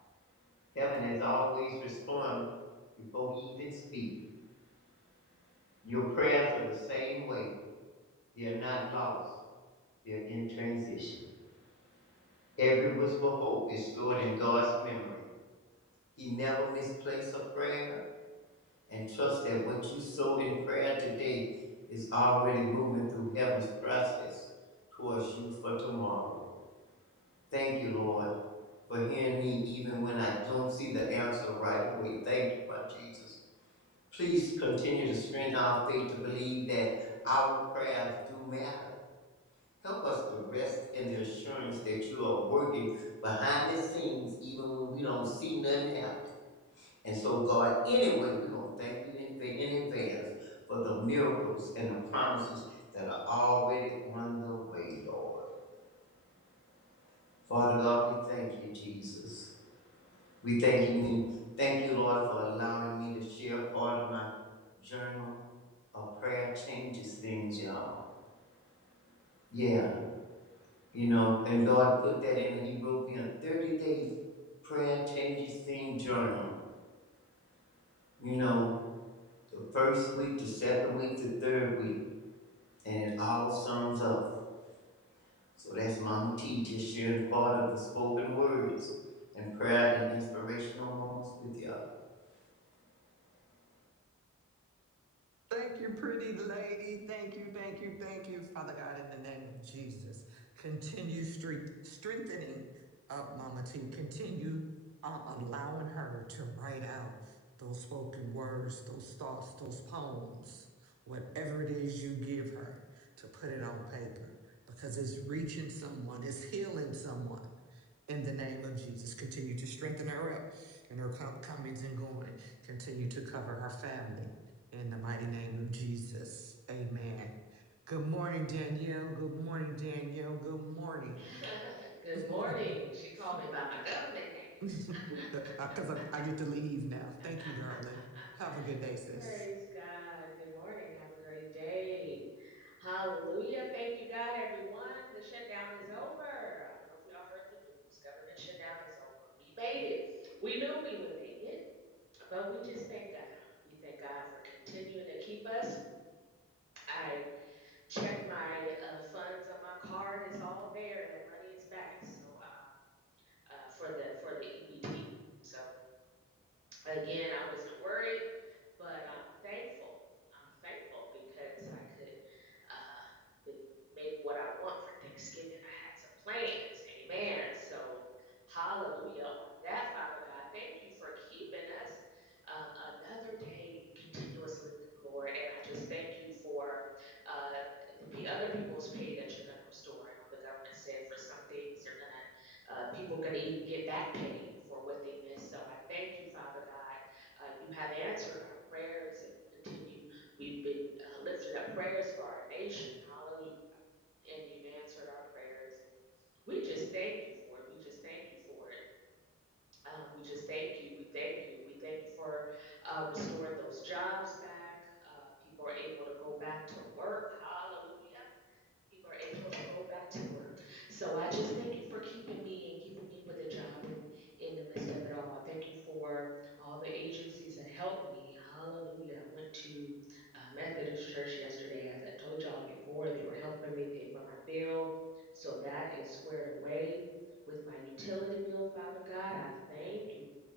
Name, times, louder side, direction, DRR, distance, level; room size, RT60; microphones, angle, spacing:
voice 1, 0.7-2.4 3.1-4.1 5.8-7.5 8.4-9.2 10.0-11.2 12.6-15.2 16.2-18.0 18.9-21.4 21.9-24.4 25.0-26.4 27.5-28.3 28.9-33.4 34.1-38.9 39.8-46.1 46.8-52.6 52.9-55.5 57.5-59.5 60.4-61.2 61.6-64.3 64.8-65.3 65.9-68.0 69.5-70.0 70.9-74.1 74.6-76.5 78.2-78.7 79.5-81.9 82.8-84.2 85.6-88.9 89.3-91.8, left 1 dB, 50° left, -5 dB, 1.0 m, -33 dB
voice 2, 95.5-102.8 103.1-104.6 105.0-114.3 114.8-117.4 117.7-124.3 124.7-131.3 132.1-132.5 134.6-138.0 138.4-139.4, right 3 dB, 90° right, 5 dB, 0.4 m, -41 dB
voice 3, 131.2-135.3 135.7-135.8 137.4-138.7 139.1-147.4 148.0-151.6 152.2-155.8 156.9-162.7 163.3-165.0 165.4-165.7 166.8-170.0 170.3-173.2 173.5-173.6 173.9-178.0 178.5-187.6 188.1-203.5 204.2-205.9 206.5-208.8 209.8-218.3 219.0-234.9 235.3-237.1 237.5-240.2, right 1 dB, 30° right, -4 dB, 0.6 m, -43 dB
2.9 x 2.6 x 3.4 m, 1.3 s
head